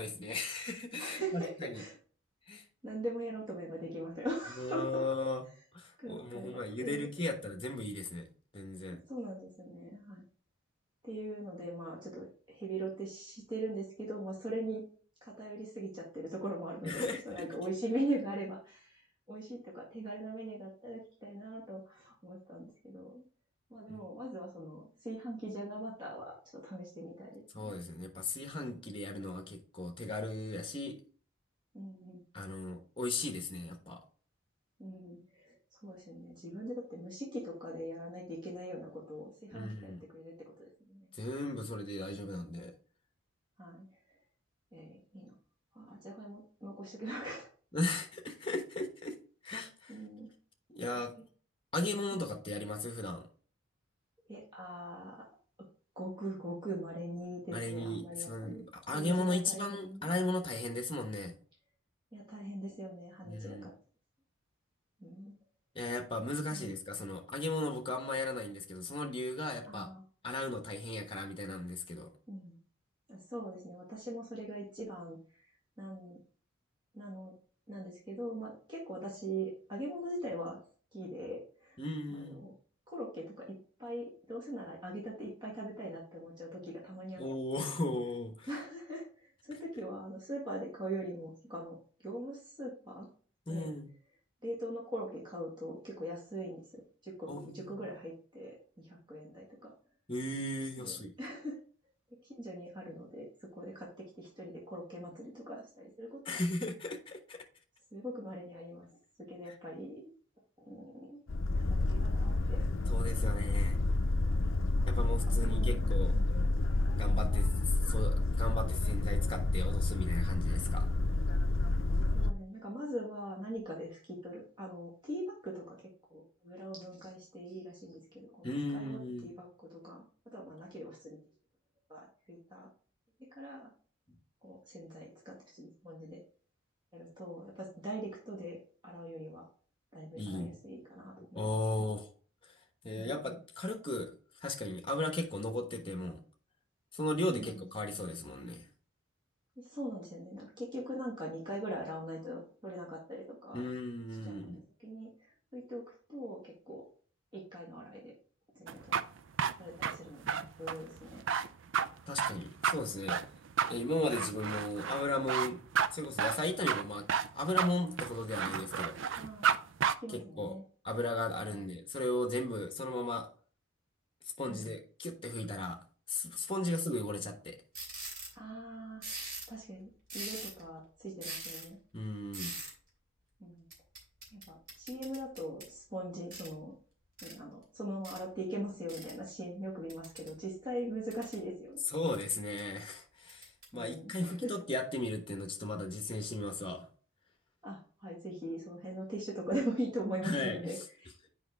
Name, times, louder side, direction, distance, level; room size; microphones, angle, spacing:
voice 1, 0.0-1.8 2.5-2.6 4.6-5.4 5.7-8.3 8.5-9.0 16.8-17.4 23.9-24.0 27.5-31.0 32.3-34.0 39.5-40.0 41.2-42.7 47.7-49.2 49.4-49.9 50.7-51.1 51.7-53.2 57.5-61.4 63.2-63.7 65.7-69.9 70.2-72.1 81.8-82.5 87.2-88.5 93.5-93.9 97.3-97.8 100.1-101.1 106.3-107.4 112.9-113.8 114.9-116.1 116.9-120.8 128.4-129.3 140.1-140.6 141.3-142.1 142.8-144.1 144.4-146.2 146.9-148.7 153.5-154.6 162.1-163.3 163.7-165.6 165.9-167.1 167.3-169.0 170.1-170.5 170.8-173.3 174.4-175.8 176.1-177.5 181.9-182.6 191.9-196.9 200.2-200.6, left 2 dB, 25° left, 1.1 m, -36 dB
voice 2, 1.0-2.0 2.8-5.0 6.0-7.1 8.9-10.2 11.0-14.8 15.2-23.2 23.7-27.7 31.7-32.2 34.8-41.1 43.6-43.8 44.7-45.3 45.7-47.5 49.9-50.3 52.1-52.3 54.3-55.3 55.9-58.6 58.9-60.1 62.1-63.7 65.0-65.3 66.5-66.7 69.7-70.0 72.3-72.6 73.1-75.5 75.8-76.2 76.9-77.3 77.7-80.6 80.9-81.8 82.1-82.5 82.9-83.5 83.8-87.2 87.6-87.7 88.5-91.8 92.0-93.1 93.5-93.7 94.4-99.7 100.8-101.6 102.2-103.3 103.5-106.4 107.9-108.9 109.3-110.0 110.7-111.2 111.5-113.8 114.4-114.6 115.3-116.4 122.1-125.8 126.1-131.2 131.9-132.7 133.3-133.7 134.4-136.2 136.9-139.5 139.9-141.9 143.0-143.4 147.3-147.6 149.6-153.6 154.2-154.5 154.8-156.9 157.3-158.1 158.5-159.0 159.6-161.2 164.2-164.4 169.0-169.5 170.0-170.6 171.5-171.7 174.5-174.7 178.3-181.8 183.4-183.7 184.3-186.7 187.2-191.8 193.7-194.5 197.6-201.3, right 1 dB, 20° right, 1.8 m, -42 dB
Boat Water vehicle, 111.3-122.3, left 2 dB, 70° left, 0.6 m, -29 dB
sound 1, 158.7-169.6 169.8-169.9, right 7 dB, 65° right, 0.4 m, -31 dB
sound 2, 177.7-178.4 179.0-179.5 180.1-180.7 181.2-181.7 182.3-182.7 183.7-185.7 186.3-186.5 187.2-187.3 188.0-188.2 188.9-189.1 189.9-190.3 190.9-191.4 192.1-192.6 193.3-193.6, right 2 dB, 45° right, 3.1 m, -43 dB
7.8 x 5.4 x 3.4 m
head